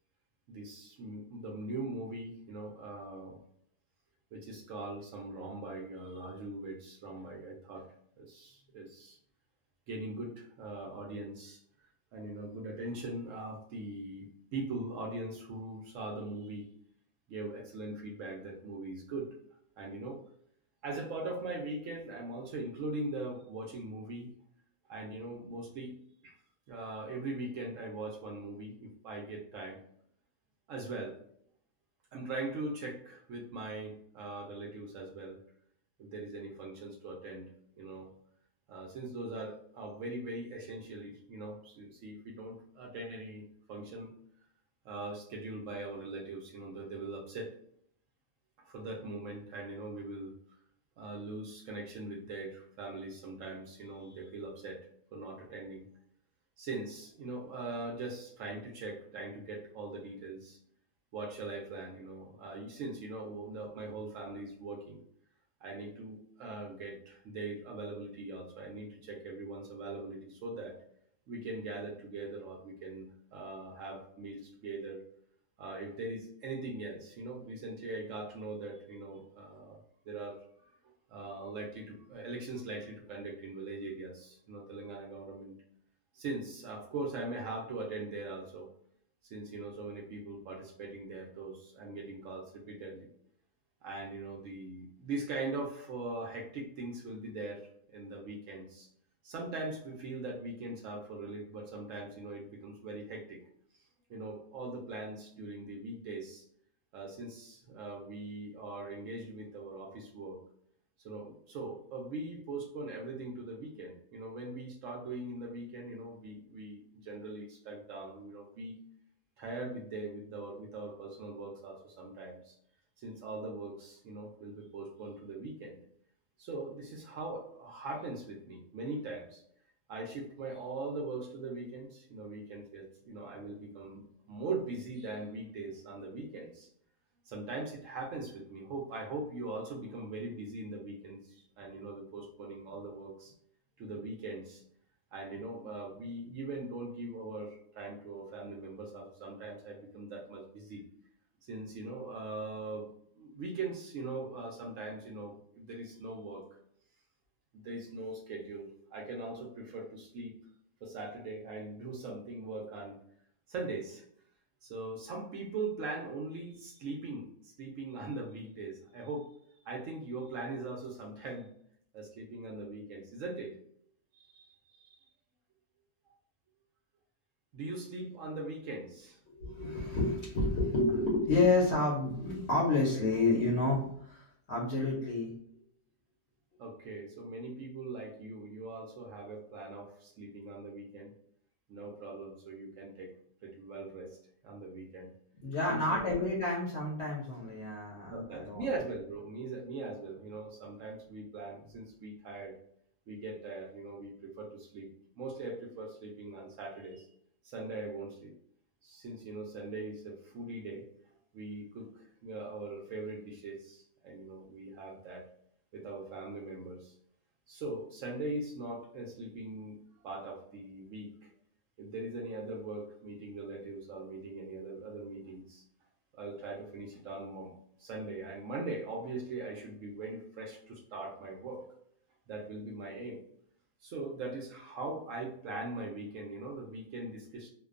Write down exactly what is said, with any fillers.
This mm, the new movie, you know, uh, which is called some Rambai, uh, Raju Veds Rambai. I thought is is gaining good uh, audience and you know good attention of the people audience who saw the movie gave excellent feedback that movie is good. And you know as a part of my weekend I'm also including the watching movie. And you know mostly uh, every weekend I watch one movie if I get time as well. I'm trying to check with my uh, relatives as well if there is any functions to attend. You know, uh, since those are uh, very very essential. You know, so see if we don't attend any function uh, scheduled by our relatives, you know, that they will upset for that moment, and you know we will uh, lose connection with their families. Sometimes you know they feel upset for not attending since you know uh, just trying to check trying to get all the details what shall I plan you know uh, since you know the, my whole family is working. I need to uh, get their availability also. I need to check everyone's availability so that we can gather together or we can uh, have meals together. Uh, if there is anything else, you know recently I got to know that you know uh, there are uh, likely to uh, elections likely to conduct in village areas. You know, Telangana government. Since of course I may have to attend there also, since you know so many people participating there, those I'm getting calls repeatedly, and you know the these kind of uh, hectic things will be there in the weekends. Sometimes we feel that weekends are for relief, but sometimes you know it becomes very hectic. You know all the plans during the weekdays, uh, since uh, we are engaged with our office work, so so uh, we postpone everything to the weekend. You know when we start doing in the weekend, you know we we generally stuck down. You know we tired with the with our with our personal works also sometimes, since all the works you know will be postponed to the weekend. So this is how happens with me many times. I shift my all the works to the weekends. You know, weekends gets you know I will become more busy than weekdays on the weekends. Sometimes it happens with me. Hope I hope you also become very busy in the weekends, and you know the postponing all the works to the weekends. And you know uh, we even don't give our time to our family members. Also, sometimes I become that much busy, since you know uh, weekends. You know uh, sometimes you know if there is no work, there is no schedule. I can also prefer to sleep for Saturday and do something work on Sundays. So some people plan only sleeping, sleeping on the weekdays. I hope, I think your plan is also sometime uh, sleeping on the weekends, isn't it? Do you sleep on the weekends? Yes, ob- obviously, you know, absolutely. Okay, so many people like you, you also have a plan of sleeping on the weekend. No problem. So you can take pretty well rest on the weekend, Yeah, since you not know. every time, sometimes only. Yeah, I Sometimes me don't. as well, bro. Me, as- me as well. You know, sometimes we plan since we tired, we get tired. You know, we prefer to sleep. Mostly, I prefer sleeping on Saturdays. Sunday, I won't sleep, since you know Sunday is a foodie day. We cook uh, our favorite dishes, and you know we have that with our family members. So Sunday is not a sleeping part of the week. If there is any other work, meeting relatives or meeting any other other meetings, I'll try to finish it on Mon- Sunday. And Monday, obviously, I should be very fresh to start my work. That will be my aim. So that is how I plan my weekend. You know, the weekend discussion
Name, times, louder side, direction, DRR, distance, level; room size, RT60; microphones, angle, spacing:
voice 1, 0.5-3.4 4.3-7.9 8.2-9.2 9.9-11.6 12.1-16.6 17.3-19.3 19.8-20.2 20.8-24.3 24.9-25.9 26.2-26.4 26.7-29.8 30.7-31.2 32.1-35.4 36.0-37.5 37.8-38.1 38.7-44.1 44.8-47.5 48.6-50.3 51.0-54.8 55.1-55.8 56.6-60.6 61.1-65.0 65.6-70.7 71.3-75.0 75.6-79.8 80.1-80.7 81.1-85.6 86.1-88.7 89.2-93.1 93.8-98.9 99.2-103.5 103.7-103.8 104.1-106.4 106.9-110.4 111.0-118.8 119.4-122.6 123.0-125.8 126.4-129.4 129.9-136.7 137.2-143.3 143.8-144.6 145.1-150.8 151.4-152.9 153.2-156.5 157.5-160.3 160.8-163.0 163.5-164.0 164.6-169.3 169.6-171.5 171.9-173.6 174.1-175.1 177.5-179.2 186.6-191.1 191.7-193.1 193.4-194.2 194.4-195.1 195.7-196.2 198.1-202.6 203.1-204.9 205.2-207.1 207.4-208.3 208.8-210.9 211.3-215.3 215.7-216.9 217.5-219.8 220.0-221.3 221.8-225.6 226.1-227.5 227.8-231.7 232.3-233.2 233.8-237.5, right 2 dB, 70° right, -1 dB, 0.9 m, -41 dB
voice 2, 179.3-185.3 195.4-198.6, left 2 dB, 60° left, -4 dB, 0.8 m, -30 dB
2.5 x 2.2 x 2.4 m, 0.66 s
omnidirectional pair, 1.5 m